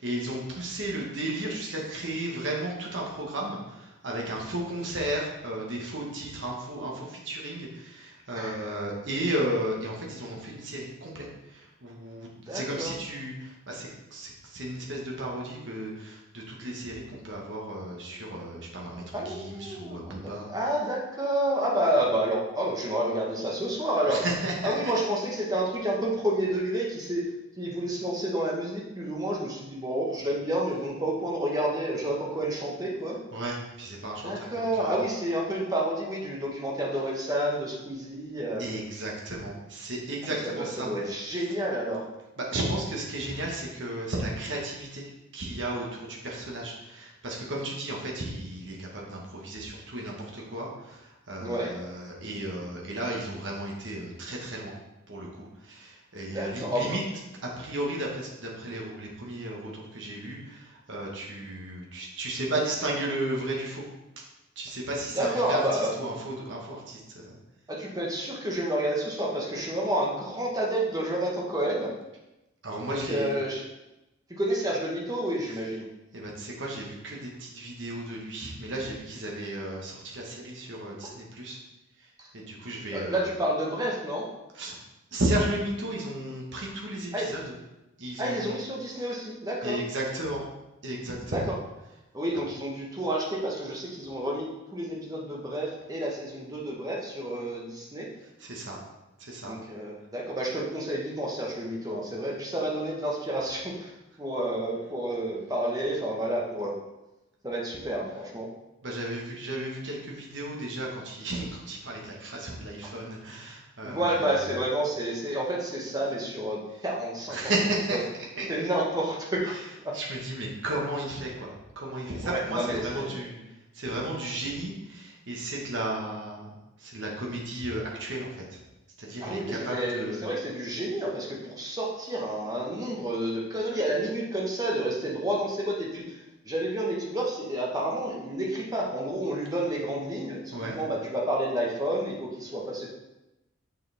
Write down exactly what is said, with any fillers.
Et ils ont poussé le délire jusqu'à créer vraiment tout un programme avec un faux concert, euh, des faux titres, un faux, un faux featuring. Euh, et, euh, et en fait, ils ont fait une série complète. C'est comme si tu... Bah, c'est une espèce de parodie que, de toutes les séries qu'on peut avoir euh, sur, euh, je sais pas, Metro Gims ou euh, Booba. Ah d'accord. Ah bah, bah alors, oh, je vais regarder ça ce soir alors. Ah oui, moi je pensais que c'était un truc un peu premier degré qui, qui voulait se lancer dans la musique plus ou moins. Je me suis dit, bon, je l'aime bien, mais bon, pas au point de regarder, je sais pas quoi elle chantait quoi. Ouais, puis c'est pas un chanteur. D'accord. Ah oui, c'est un peu une parodie, oui, du documentaire d'Orelsan, de Squeezie. Euh... Exactement, c'est exactement ah, ça. Ça doit être génial alors. Bah, je pense que ce qui est génial, c'est que c'est la créativité qu'il y a autour du personnage. Parce que comme tu dis, en fait, il, il est capable d'improviser sur tout et n'importe quoi. Euh, ouais. et, euh, et là, ils ont vraiment été très très loin, pour le coup. Et limite, a priori, d'après les, les premiers retours que j'ai lus, euh, tu, tu, tu sais pas distinguer le vrai du faux. Tu sais pas si c'est un vrai artiste bah, ou un faux, un faux artiste. Ah, tu peux être sûr que je vais me regarder ce soir, parce que je suis vraiment un grand adepte de Jonathan Cohen. Alors moi, j'ai... Euh, tu connais Serge Lobito, oui, j'imagine. Et ben, tu sais quoi, j'ai vu que des petites vidéos de lui. Mais là, j'ai vu qu'ils avaient euh, sorti la série sur euh, Disney plus. Et du coup, je vais... Euh... Là, tu parles de Bref, non? Serge Lobito, ils ont pris tous les épisodes. Ah, ils, ah, ont... ils ont mis sur Disney aussi, d'accord. Exactement, exactement. D'accord. Oui, donc ils ont dû tout racheter parce que je sais qu'ils ont remis tous les épisodes de Bref et la saison deux de Bref sur euh, Disney. C'est ça. C'est ça. Euh, D'accord, bah, je te le conseille vivement, Serge Lobito, hein, c'est vrai. Puis ça va donner de l'inspiration pour, euh, pour euh, parler, enfin voilà, pour, euh, ça va être super, franchement. Bah, j'avais vu, j'avais vu quelques vidéos déjà quand il, quand il parlait de la création de l'iPhone. Euh, ouais, bah, c'est vraiment, c'est, c'est, en fait, c'est ça, mais sur quarante-cinq ans. C'est n'importe quoi. Je me dis, mais comment il fait, quoi? Comment il fait ça? Ouais, pour moi, c'est vraiment, du, c'est vraiment du génie et c'est de la, c'est de la comédie euh, actuelle, en fait. C'est-à-dire qu'il est capable de... C'est vrai que c'est du génie, hein, parce que pour sortir un, un nombre de, de conneries à la minute comme ça, de rester droit dans ses bottes, et puis j'avais vu un équivalent, apparemment il n'écrit pas. En gros, on lui donne les grandes lignes, typiquement, ouais. bah, tu vas parler de l'iPhone, il faut qu'il soit passé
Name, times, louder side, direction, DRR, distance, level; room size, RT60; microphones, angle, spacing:
voice 1, 0.0-20.5 24.1-24.9 33.3-35.0 38.6-40.9 42.4-54.7 55.1-57.0 57.4-63.8 64.6-67.3 72.6-73.3 75.5-75.6 76.1-81.6 82.0-82.1 82.3-83.3 84.5-84.7 85.1-87.5 88.0-88.6 89.6-90.4 90.8-91.5 98.4-98.8 99.2-99.5 108.8-114.5 117.3-118.0 118.3-118.5 119.5-119.6 119.9-123.4 123.7-126.5 126.8-128.6 129.0-130.2 140.5-140.8, right 1 dB, 60° right, -2 dB, 1.4 m, -34 dB
voice 2, 12.5-12.9 19.1-24.2 24.6-27.2 27.6-33.2 34.2-38.7 40.2-42.0 51.4-51.8 56.3-57.0 65.1-65.9 67.7-71.9 72.9-73.6 74.4-75.9 82.2-82.3 82.9-84.3 87.1-87.3 88.2-89.8 91.2-91.5 92.1-98.1 99.5-103.9 104.2-106.7 107.4-108.5 113.8-117.4 117.9-118.0 118.5-119.6 119.8-119.9 122.2-123.2 129.2-136.2 136.4-142.9, right 1 dB, 20° right, -3 dB, 1.3 m, -30 dB
6.9 x 6.8 x 3.5 m, 0.96 s
head